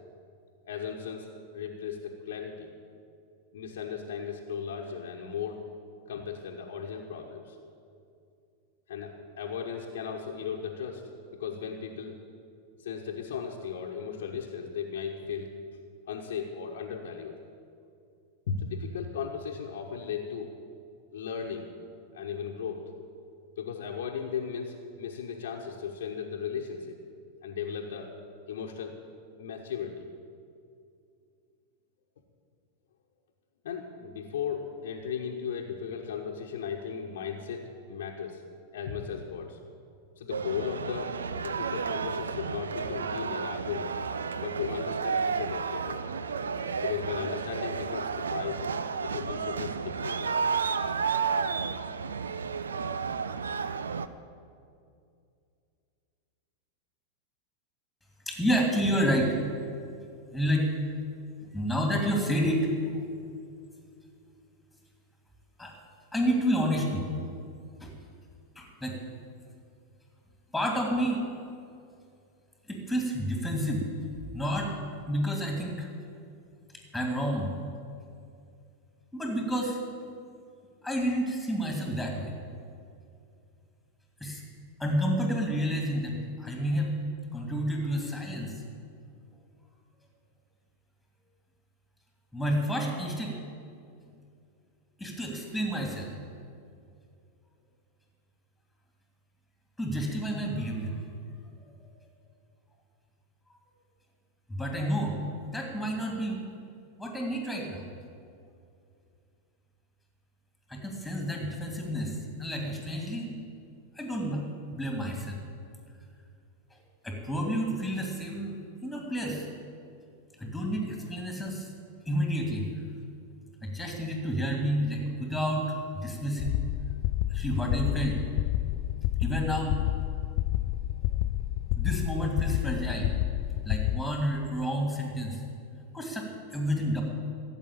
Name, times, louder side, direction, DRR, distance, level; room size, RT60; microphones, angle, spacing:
voice 1, 0.7-1.3 1.5-2.7 3.5-5.7 6.0-7.6 8.9-12.2 12.8-15.5 16.1-17.3 18.5-20.5 21.1-21.7 22.1-22.9 23.6-27.0 27.4-28.1 28.5-29.0 29.4-30.1 33.6-38.4 38.7-39.6 40.2-43.9 44.4-46.0 46.8-50.3, left 7 dB, 60° left, -1 dB, 1.2 m, -36 dB
sound 1, 40.3-54.1, right 5 dB, 70° right, 0.5 m, -32 dB
voice 2, 58.3-59.4 60.3-60.7 61.5-62.7 65.6-65.7 66.1-67.1 67.8-67.9 68.6-69.0 70.5-71.2 72.7-73.9 74.3-74.7 75.1-75.9 76.9-77.5 79.1-79.8 80.8-82.3 84.2-84.4 84.8-87.0 87.3-88.6 92.3-93.4 95.0-96.1 99.8-101.0 104.5-105.2 105.5-106.4 107.0-107.8 110.7-113.3 114.0-114.4 114.7-115.4 117.0-118.6 118.8-119.5 120.4-121.7 122.1-122.7 123.6-126.6 127.3-128.2 129.2-129.8 131.7-133.1 133.6-135.4 135.9-137.0, equal, ahead, 0 dB, 2.6 m, -30 dB
sound 2, 126.4-134.0, left 14 dB, 45° left, 0.3 m, -29 dB
15.5 x 7.9 x 8.8 m, 2.4 s
figure-of-eight pair, 90°, 0 cm